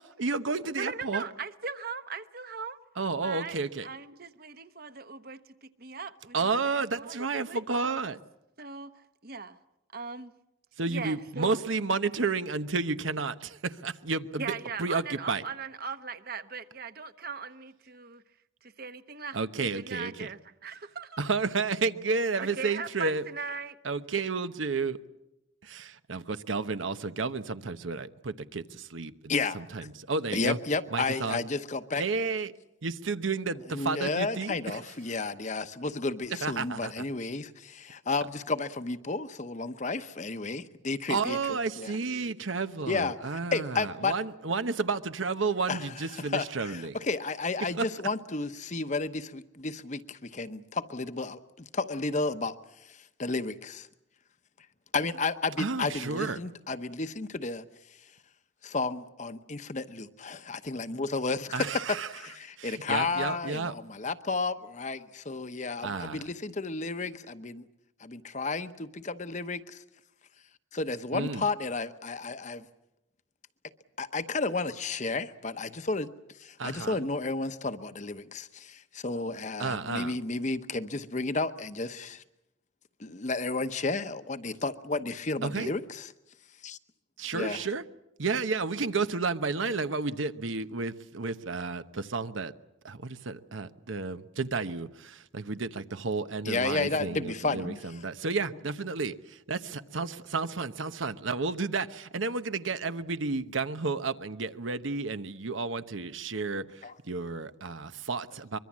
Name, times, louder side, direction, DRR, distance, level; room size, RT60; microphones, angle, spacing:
voice 1, 0.0-1.3 3.0-3.9 6.3-8.2 10.8-15.4 19.3-20.3 21.2-23.2 23.8-25.0 25.6-30.6 30.9-31.4 32.0-32.5 32.8-34.8 36.4-37.0 41.1-47.0 47.8-47.9 55.6-56.4 61.5-62.1 62.6-63.7 65.8-66.3 71.1-71.5 76.6-77.0 79.6-80.1 85.4-85.7 87.2-87.8 88.2-92.5 92.8-108.6, right 4 dB, 85° right, 11 dB, 1.0 m, -31 dB
voice 2, 0.8-2.8 3.2-6.5 6.7-7.6 8.6-9.6 9.9-10.3 10.9-11.6 14.4-18.2 18.6-21.2 22.3-23.8, right 5 dB, 50° right, 11 dB, 1.1 m, -39 dB
voice 3, 30.3-32.0 33.7-41.4 41.8-41.9 42.9-43.2 43.5-44.1 45.7-45.8 46.3-52.5 52.8-53.9 54.9-57.6 58.6-67.7 68.0-69.8 70.7-72.6 74.0-76.1 76.4-82.2 83.0-86.1 86.6-86.8 87.3-87.6 96.5-97.8 106.8-106.9, left 3 dB, 40° left, 11 dB, 0.9 m, -32 dB
24.5 x 22.5 x 7.4 m, 0.90 s
head